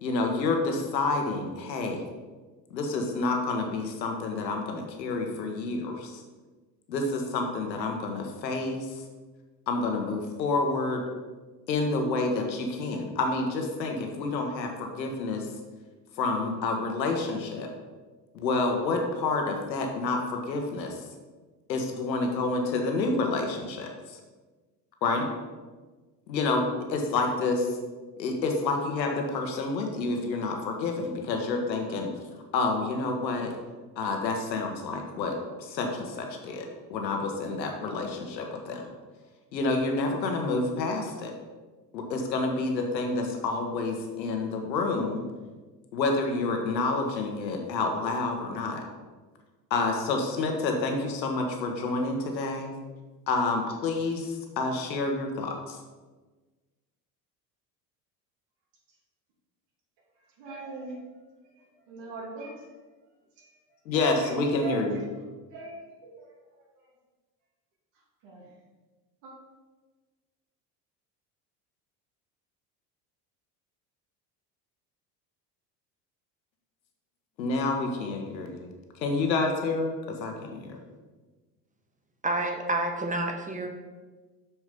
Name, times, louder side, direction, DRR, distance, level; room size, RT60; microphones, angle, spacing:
voice 1, 0.0-2.0 2.7-6.2 6.9-9.0 9.7-11.0 11.7-15.5 16.2-17.7 18.3-21.0 21.7-24.2 25.0-25.3 26.3-26.6 26.9-27.7 28.2-32.1 32.5-33.5 34.0-38.9 39.5-41.3 41.9-45.2 45.9-48.8 49.7-52.7 53.3-55.8 63.8-65.0 77.4-78.7 79.0-80.8, left 3 dB, 85° left, 3 dB, 1.5 m, -29 dB
voice 2, 60.4-61.0 61.9-62.6 63.4-63.5 64.2-64.8 65.5-66.3 68.2-68.4 69.2-69.3, right 2 dB, 60° right, -3 dB, 2.9 m, -40 dB
voice 3, 82.2-83.7, right 2 dB, 15° right, 4 dB, 1.3 m, -29 dB
6.3 x 6.3 x 5.3 m, 1.3 s
hypercardioid pair, 75°, 50 cm